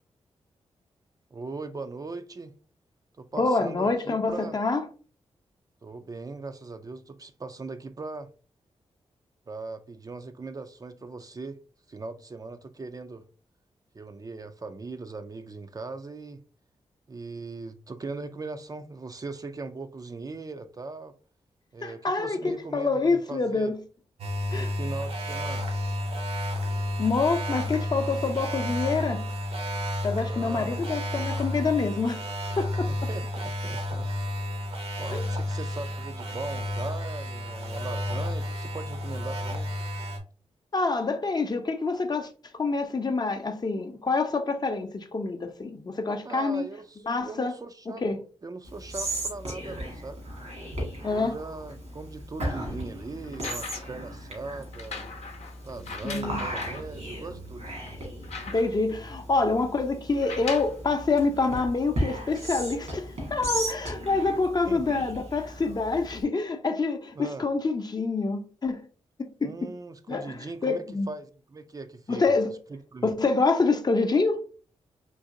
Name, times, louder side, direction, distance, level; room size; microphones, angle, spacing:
voice 1, 1.3-2.5 3.2-4.6 5.8-8.3 9.5-11.6 11.9-13.3 13.9-16.4 17.1-21.1 21.7-23.7 24.5-25.7 30.2-30.9 32.9-34.1 35.0-39.7 46.2-47.0 47.2-48.0 48.4-50.2 51.1-55.1 55.6-57.6 64.7-65.1 67.1-67.4 69.4-72.2 72.7-73.1, right 3 dB, 35° right, 0.4 m, -39 dB
voice 2, 3.3-4.8 21.8-23.8 24.5-24.7 27.0-29.3 30.0-32.2 32.6-32.9 35.1-35.2 40.7-46.6 47.0-47.5 47.9-48.2 51.0-51.4 56.0-56.4 58.5-68.9 69.2-69.7 70.1-70.4 70.6-71.1 72.1-72.5 73.0-74.5, left 3 dB, 40° left, 0.6 m, -26 dB
sound 1, 24.2-40.2, left 1 dB, 60° right, 0.8 m, -31 dB
Whispering, 48.7-66.2, right 1 dB, 80° right, 1.8 m, -36 dB
sound 2, 53.2-54.0 54.7-56.9 57.4-57.5 57.9-58.9 60.1-60.8 61.8-61.9, left 4 dB, 75° left, 0.7 m, -39 dB
3.9 x 2.7 x 2.6 m
cardioid pair, 55°, 11 cm